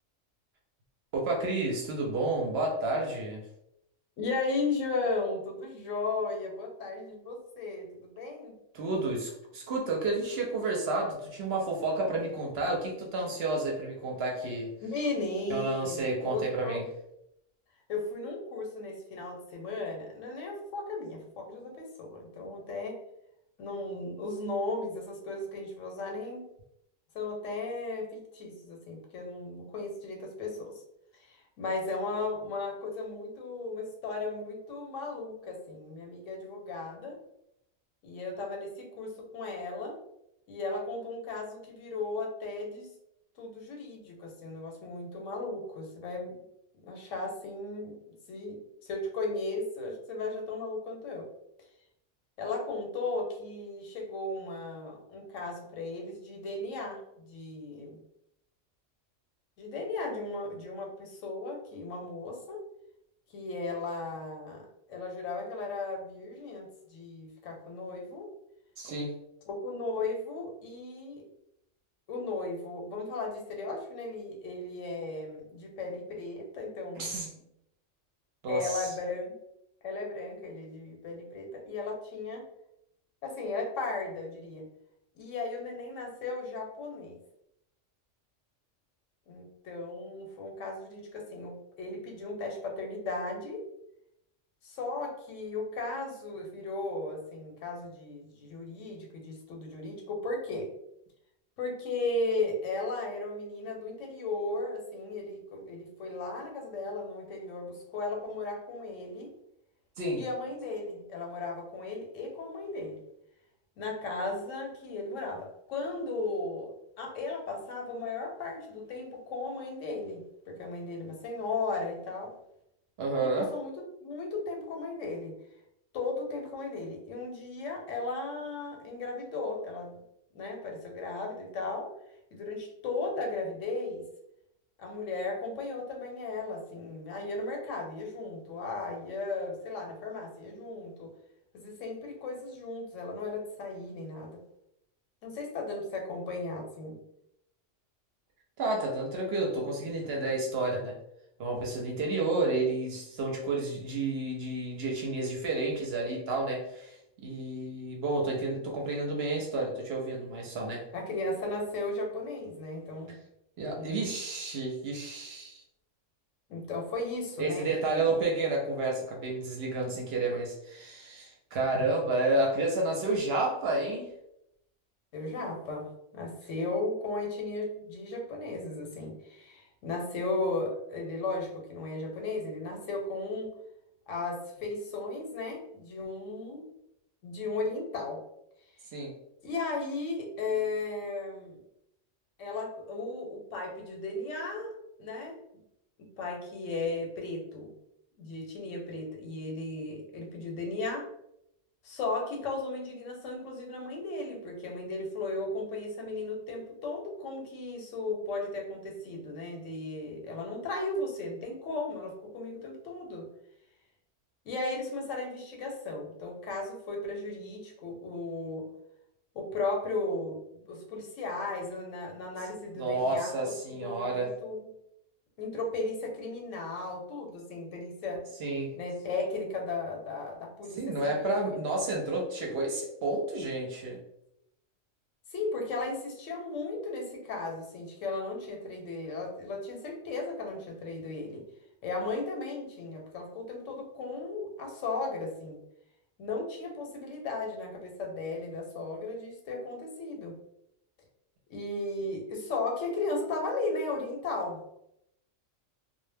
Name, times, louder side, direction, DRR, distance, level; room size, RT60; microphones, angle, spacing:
voice 1, 1.1-3.4 8.7-14.7 15.5-16.8 68.8-69.1 77.0-77.3 78.4-78.9 110.0-110.2 123.0-123.5 148.6-151.0 151.4-160.8 163.6-165.6 167.4-174.1 188.9-189.1 222.8-224.3 228.4-228.7 230.8-234.0, right 2 dB, 65° right, 0 dB, 0.7 m, -31 dB
voice 2, 4.2-8.6 14.8-16.8 17.9-23.0 23.6-26.4 27.1-30.8 31.1-37.2 38.0-40.0 40.5-42.9 43.4-46.4 46.8-51.3 52.4-58.0 59.6-62.6 63.3-68.3 69.5-71.2 72.1-77.2 78.5-79.3 79.8-82.4 83.2-84.7 85.1-87.2 89.3-93.6 94.6-100.7 101.6-109.3 110.1-113.0 113.8-116.7 117.0-122.3 123.1-123.7 124.0-125.4 125.9-130.0 130.3-131.9 132.3-134.1 134.8-141.1 141.5-144.4 145.2-147.0 160.9-163.2 163.7-164.1 166.5-168.1 175.1-183.6 184.1-186.7 187.2-188.2 189.4-191.6 192.4-195.4 196.0-197.7 198.2-201.1 201.8-213.3 214.4-218.7 219.3-220.4 220.7-224.7 225.4-228.2 228.7-231.6 235.3-241.5 241.8-245.6 246.2-250.4 251.5-254.8, left 3 dB, 80° left, 2 dB, 1.0 m, -36 dB
2.1 x 2.1 x 3.2 m, 0.79 s
omnidirectional pair, 1.3 m